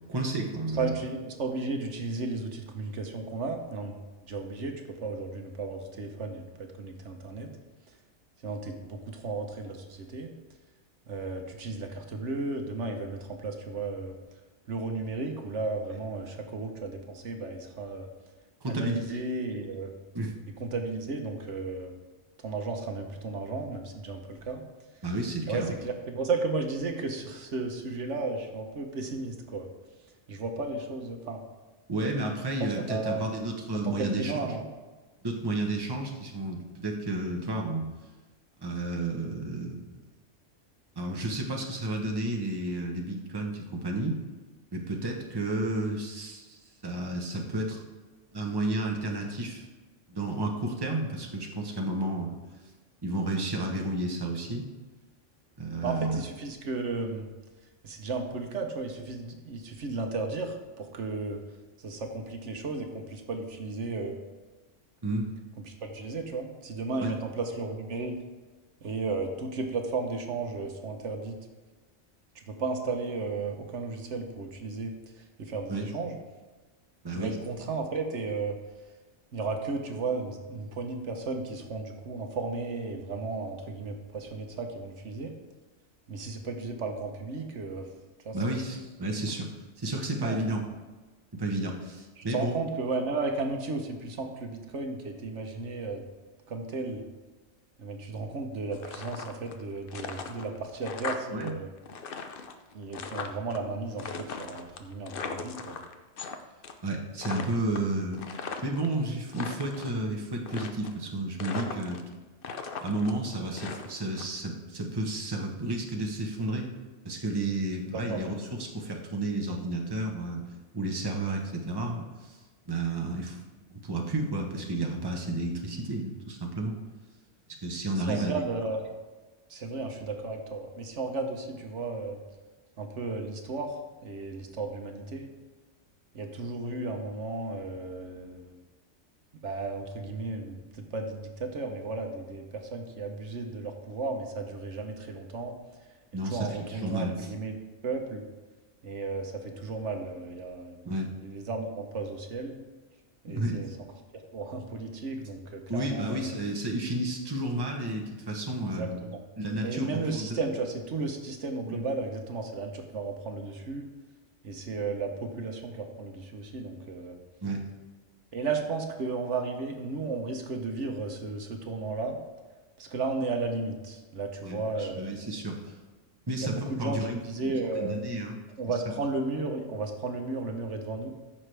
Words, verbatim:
coincé, quoi. Tu seras, uti- tu seras obligé d'utiliser les outils de communication qu'on a. Et on est déjà obligé, tu peux pas aujourd'hui ne pas avoir de téléphone et ne pas être connecté à Internet. Sinon, tu es beaucoup trop en retrait de la société. Euh, tu utilises la carte bleue. Demain, ils veulent mettre en place, tu vois, euh, l'euro numérique, où là, vraiment, euh, chaque euro que tu as dépensé, bah, il sera euh, Comptabilisé. analysé et, euh, et comptabilisé. Donc, euh, ton argent sera même plus ton argent, même si c'est déjà un peu le cas. Ah oui, c'est le Ouais, cas. c'est clair. C'est pour ça que moi, je disais que sur ce sujet-là, je suis un peu pessimiste, quoi. Je vois pas les choses. Enfin, Ouais, mais après, je il pense va qu'on peut-être avoir des- a, d'autres dans moyens quelques d'échange. mois. D'autres moyens d'échange qui sont peut-être que, tu vois, on- euh, alors je sais pas ce que ça va donner les, les bitcoins et compagnie, mais peut-être que ça, ça peut être un moyen alternatif dans un court terme, parce que je pense qu'à un moment, ils vont réussir à verrouiller ça aussi. Bah, en fait, il Euh, suffit que. C'est déjà un peu le cas, tu vois. Il suffit, il suffit de l'interdire pour que ça, ça complique les choses et qu'on puisse pas l'utiliser. euh, hmm, qu'on puisse pas l'utiliser, tu vois. Si demain ils ouais, mettent en place l'euro numérique et euh, toutes les plateformes d'échange euh, sont interdites, tu peux pas installer euh, aucun logiciel pour utiliser et faire des ouais, échanges, bah tu vas être oui, contraint en fait et euh, il n'y aura que, tu vois, une, une poignée de personnes qui seront du coup informées et vraiment, entre guillemets, passionnées de ça qui vont l'utiliser. Mais si c'est pas utilisé par le grand public, euh, tu vois, bah oui, c'est- ouais, c'est sûr. C'est sûr que c'est pas évident. C'est pas évident. tu te Mais rends bon, compte que ouais, même avec un outil aussi puissant que le Bitcoin qui a été imaginé euh, comme tel, eh ben, tu te rends compte de la puissance en fait de, de- de la partie adverse ouais. euh, qui, qui a vraiment la mainmise en fait sur, entre guillemets, un peu vite. Ouais, c'est un peu. euh, Mais bon, il faut, il faut être, euh, il faut être positif parce que je me dis qu'à un moment, ça va, s'eff- ça, ça, ça peut, ça risque de s'effondrer parce que les, pareil, les D'accord. ressources pour faire tourner les ordinateurs euh, ou les serveurs, et cetera. Ben, il faut- on ne pourra plus quoi, parce qu'il n'y aura pas assez d'électricité, tout simplement. Parce que si on Si on arrive à regarde, des, euh, c'est vrai, hein, je suis d'accord avec toi. Mais si on regarde aussi, tu vois, euh, un peu euh, l'histoire et l'histoire de l'humanité, il y a toujours eu un moment, euh, bah, entre guillemets, peut-être pas des dictateurs, mais voilà, des, des personnes qui abusaient de leur pouvoir, mais ça a duré jamais très longtemps, et non, toujours ça en fait toujours mal. détriment, entre guillemets, du peuple, et euh, ça fait toujours mal. Euh, Il y a, Ouais. les armes ne montent pas au ciel, et c'est c'est encore pire pour un politique, donc euh, Oui, bah clairement, oui, ça- euh, ça- ils finissent toujours mal et de toute façon, euh, exactement. la Et nature même le repose. système, tu vois, c'est tout le système au global, exactement, c'est la nature qui va reprendre le dessus, et c'est euh, la population qui va reprendre le dessus aussi, donc... euh, Ouais. Et là, je pense qu'on va arriver, nous, on risque de vivre ce, ce tournant-là, parce que là, on est à la limite. Là, tu Ouais, vois, je- euh, ouais, c'est sûr. Mais il y a ça peut beaucoup de encore gens durer qui me une disaient, centaine euh, d'années, hein. on va se Ça- prendre le mur, on va se prendre le mur, le mur est devant nous.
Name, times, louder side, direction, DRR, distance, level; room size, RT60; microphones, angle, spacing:
voice 1, 0.1-0.9 18.6-19.2 20.1-20.3 25.0-25.7 31.9-34.6 35.2-37.9 38.6-39.9 41.0-44.2 44.7-47.8 48.3-49.7 50.1-52.3 53.0-54.7 55.6-56.2 65.0-65.3 67.0-67.1 75.7-75.9 77.0-77.4 88.3-90.6 91.3-92.5 101.3-101.6 106.8-108.2 108.6-112.0 112.8-116.7 117.0-120.4 120.7-122.4 122.7-123.4 123.7-126.8 127.6-128.4 146.1-147.3 150.8-151.1 153.3-153.6 155.7-159.0 159.4-160.4 161.7-161.8 167.4-167.6 174.4-175.7 176.3-178.4, right 2 dB, 20° right, 1 dB, 1.0 m, -32 dB
voice 2, 0.8-7.5 8.4-10.4 11.1-14.2 14.7-18.1 18.7-19.9 20.6-21.9 22.4-24.6 25.5-29.7 30.3-31.4 32.6-33.2 33.8-34.6 55.8-57.3 57.8-61.4 61.8-64.2 65.7-68.2 68.8-71.4 72.3-76.1 77.1-78.6 79.3-85.3 86.1-87.9 88.2-88.8 90.2-90.5 92.2-96.0 96.5-97.0 97.8-101.7 102.7-105.8 117.9-118.2 128.0-128.9 129.5-132.2 132.8-135.3 136.1-138.6 139.4-145.6 146.2-147.6 147.8-148.2 148.8-150.9 151.2-152.6 153.2-153.7 154.3-156.4 158.7-159.2 159.6-163.9 164.4-167.2 168.3-172.2 172.8-175.1 176.4-177.0 177.2-178.0 178.6-181.1, right 3 dB, 75° right, 4 dB, 1.3 m, -34 dB
Swinging Walking, 98.7-99.6 99.9-101.5 101.8-103.6 104.0-106.4 106.6-106.9 107.2-108.9 109.2-110.0 110.5-111.1 111.4-112.1 112.4-114.2, left 5 dB, 55° left, 0.8 m, -38 dB
14.0 x 6.1 x 3.4 m, 1.3 s
omnidirectional pair, 1.2 m